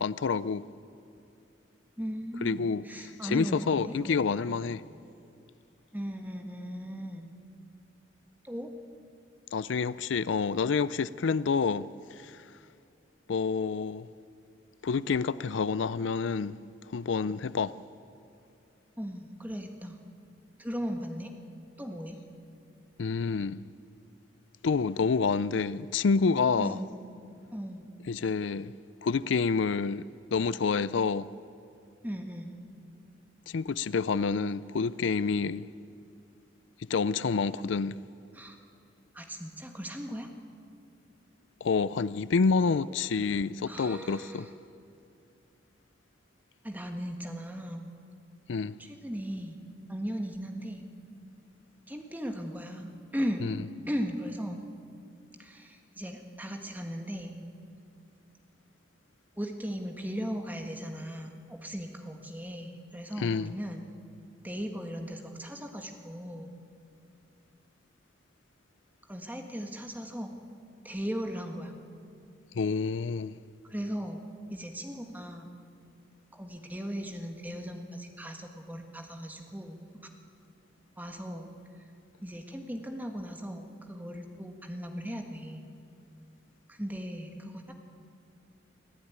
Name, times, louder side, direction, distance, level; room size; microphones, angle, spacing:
voice 1, 0.0-0.6 2.4-2.8 3.2-4.8 9.5-11.9 12.2-12.4 13.3-14.1 14.8-16.6 16.9-17.7 23.0-23.6 24.6-26.8 28.1-28.7 29.0-30.0 30.3-31.3 33.5-35.7 36.9-38.0 41.6-44.5 48.5-48.7 53.4-53.6 63.2-63.5 72.5-73.3, left 5 dB, 75° left, 0.4 m, -28 dB
voice 2, 2.0-4.3 5.9-7.3 8.4-8.7 19.0-20.0 20.6-21.3 21.8-22.2 26.6-26.9 27.5-27.9 32.0-32.5 38.3-38.6 39.1-40.3 43.7-44.5 46.6-47.9 48.8-49.6 49.9-50.9 51.9-53.5 53.9-54.7 55.4-57.4 59.4-63.8 64.4-66.5 69.1-70.3 70.8-71.7 73.7-74.2 74.5-75.5 76.3-80.1 81.0-81.5 82.2-85.6 86.7-87.7, equal, 10° right, 1.6 m, -37 dB
24.5 x 15.0 x 9.5 m
head